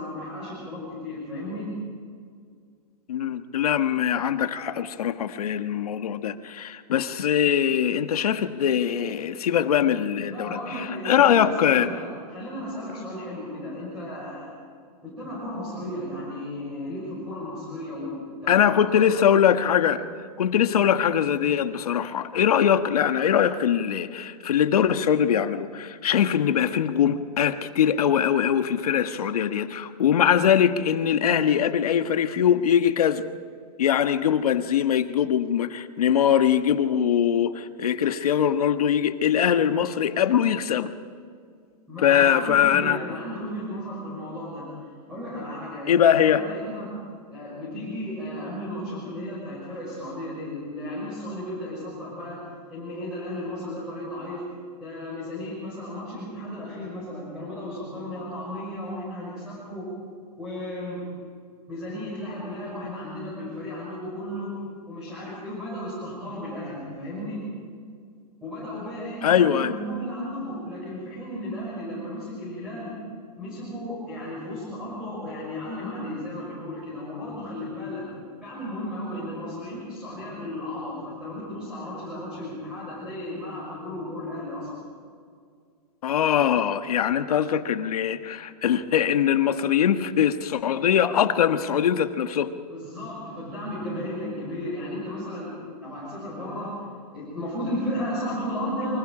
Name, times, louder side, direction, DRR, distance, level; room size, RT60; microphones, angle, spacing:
voice 1, 0.0-1.7 10.3-14.5 15.0-19.1 41.9-44.7 45.1-47.0 47.3-52.4 52.7-54.4 54.8-59.9 60.4-61.0 61.7-64.6 64.9-67.4 68.4-72.9 73.4-78.1 78.4-84.7 92.7-96.9 97.1-99.0, left 1 dB, 5° right, -8 dB, 6.2 m, -34 dB
voice 2, 3.1-11.9 18.5-20.0 20.4-33.2 33.8-40.9 42.0-43.0 45.9-46.4 69.2-69.8 86.0-92.5, left 9 dB, 60° left, 8 dB, 1.5 m, -22 dB
28.0 x 25.0 x 5.0 m, 2.1 s
hypercardioid pair, 180°, 21 cm